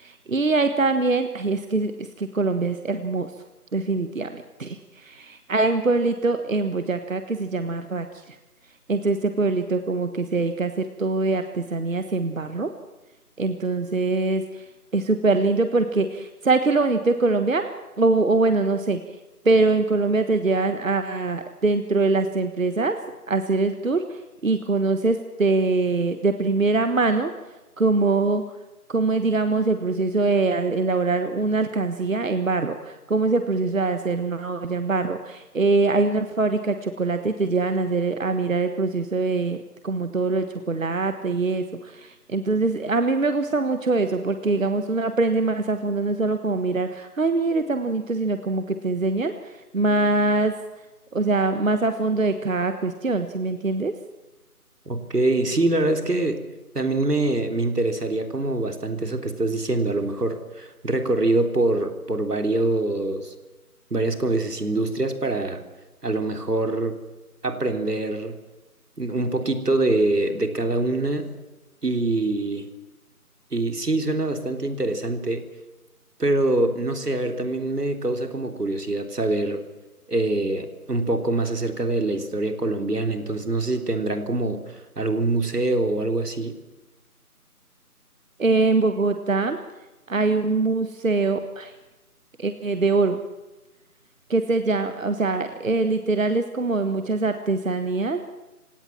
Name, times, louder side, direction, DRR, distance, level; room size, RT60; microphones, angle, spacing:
voice 1, 0.0-3.3 3.7-8.4 8.9-12.7 13.4-17.7 18.0-19.0 19.4-23.0 23.3-27.3 27.8-28.4 28.9-39.6 39.8-50.5 51.1-53.9 88.4-89.6 90.1-91.7 92.4-93.2 94.3-98.2, right 3 dB, 55° right, 9 dB, 1.5 m, -23 dB
voice 2, 54.9-56.4 56.8-63.3 63.9-65.6 66.0-67.0 67.4-68.4 69.0-71.3 71.8-72.7 73.5-75.5 76.2-79.6 80.1-86.5, right 2 dB, 85° right, 6 dB, 3.6 m, -24 dB
28.0 x 17.5 x 7.4 m, 1.1 s
figure-of-eight pair, 170°, 46 cm